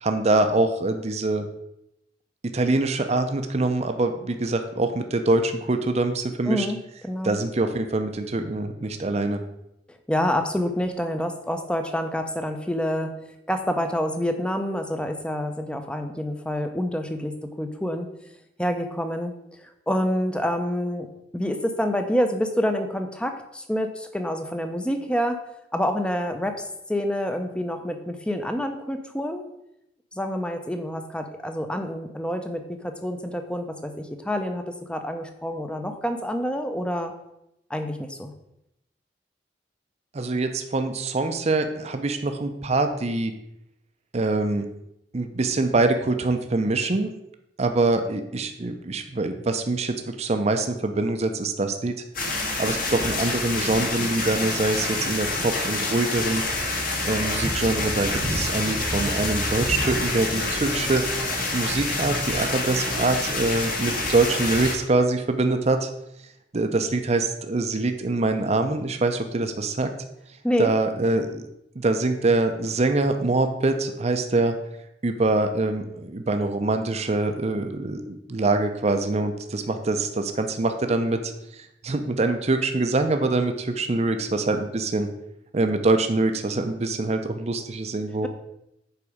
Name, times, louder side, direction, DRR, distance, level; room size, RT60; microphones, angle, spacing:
voice 1, 0.0-1.5 2.5-6.7 7.2-9.4 40.1-43.3 44.1-44.7 45.1-47.1 47.6-51.9 52.6-56.4 57.0-61.0 61.5-65.9 66.5-69.9 70.6-71.4 71.8-74.5 75.0-85.1 85.5-88.3, right 2 dB, 35° right, 6 dB, 0.6 m, -24 dB
voice 2, 6.5-6.8 7.0-7.4 9.9-18.1 18.6-19.4 19.6-21.1 21.3-25.4 25.7-29.5 30.1-37.1 37.7-38.3 70.4-70.7, equal, 5° left, 6 dB, 0.6 m, -27 dB
sound 1, 52.1-64.7, left 2 dB, 50° left, 1.5 m, -27 dB
7.0 x 4.9 x 4.9 m, 0.83 s
head